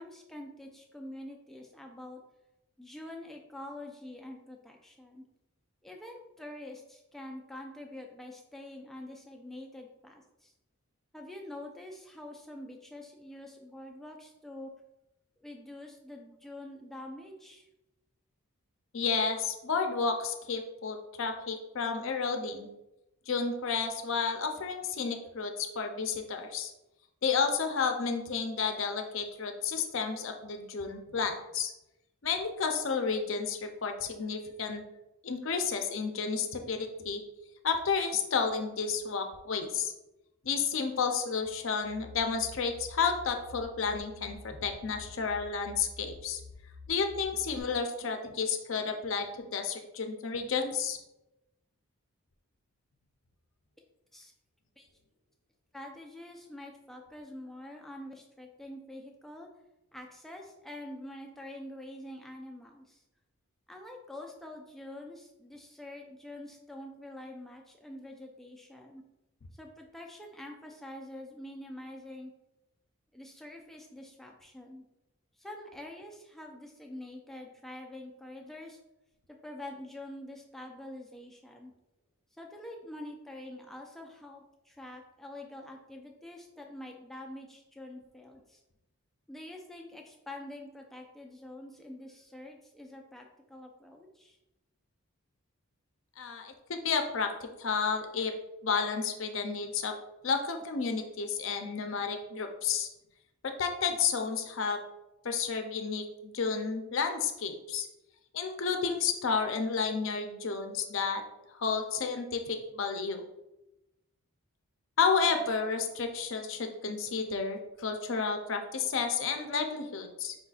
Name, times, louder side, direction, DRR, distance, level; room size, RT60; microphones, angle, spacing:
voice 1, 0.0-2.2 2.8-5.2 5.8-10.5 11.1-14.7 15.4-17.7 54.1-54.3 54.8-54.9 55.7-59.5 59.9-63.0 63.7-69.0 69.5-72.3 73.1-74.8 75.4-78.8 79.4-81.7 82.4-88.6 89.3-94.4, left 1 dB, ahead, 1 dB, 0.5 m, -46 dB
voice 2, 18.9-22.7 23.3-26.7 27.2-31.7 32.2-34.8 35.2-37.2 37.6-39.9 40.4-46.4 46.9-51.0 96.2-96.5 96.8-98.3 98.6-99.9 100.2-102.9 103.4-104.8 105.2-107.9 108.3-111.2 111.5-113.2 115.0-120.3, left 5 dB, 60° left, 5 dB, 0.5 m, -31 dB
sound 1, 41.8-47.6, left 3 dB, 40° right, 1.5 m, -49 dB
5.0 x 4.0 x 2.4 m, 0.93 s
head